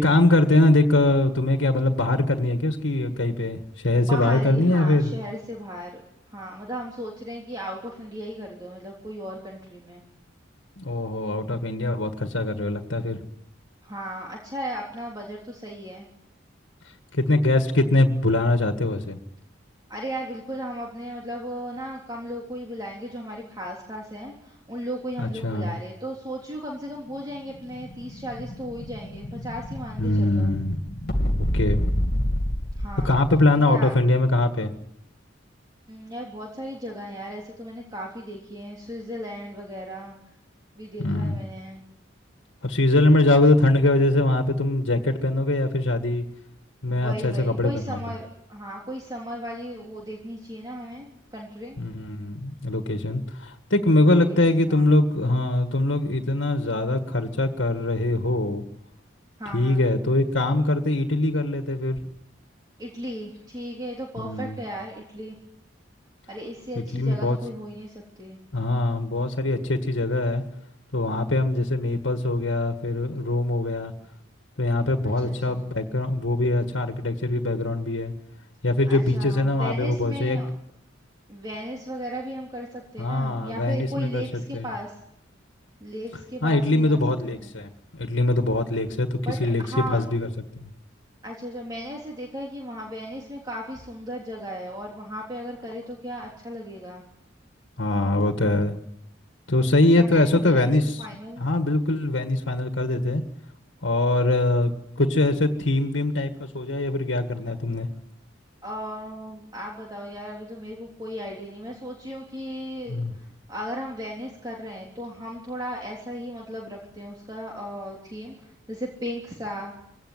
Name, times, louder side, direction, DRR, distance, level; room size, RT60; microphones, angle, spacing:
voice 1, 0.0-5.1 10.8-13.2 17.1-19.2 25.4-25.8 30.0-30.7 31.5-31.8 33.0-34.7 41.0-41.4 42.6-46.3 46.8-48.0 51.8-58.6 59.5-62.1 64.2-64.6 66.9-67.4 68.5-70.4 70.9-73.9 74.6-78.1 78.6-80.5 83.0-84.7 86.4-90.3 90.6-90.7 97.8-98.8 99.5-101.0 101.4-103.2 103.8-104.7 105.0-107.9 112.9-113.1, left 2 dB, 70° left, 6 dB, 1.8 m, -22 dB
voice 2, 3.9-6.0 6.3-10.0 13.8-16.1 19.9-30.5 32.7-33.2 33.7-34.0 35.9-40.1 40.8-41.8 46.9-51.8 54.1-54.9 59.4-59.9 62.8-65.4 66.3-68.4 75.0-75.6 78.9-80.5 81.3-84.9 85.8-87.0 87.3-87.5 89.2-90.0 91.2-97.0 100.0-101.4 108.6-119.7, equal, 20° right, -2 dB, 3.5 m, -36 dB
Explosion, 27.3-33.4, equal, 50° left, 2.6 m, -28 dB
23.5 x 17.5 x 9.5 m, 0.78 s
head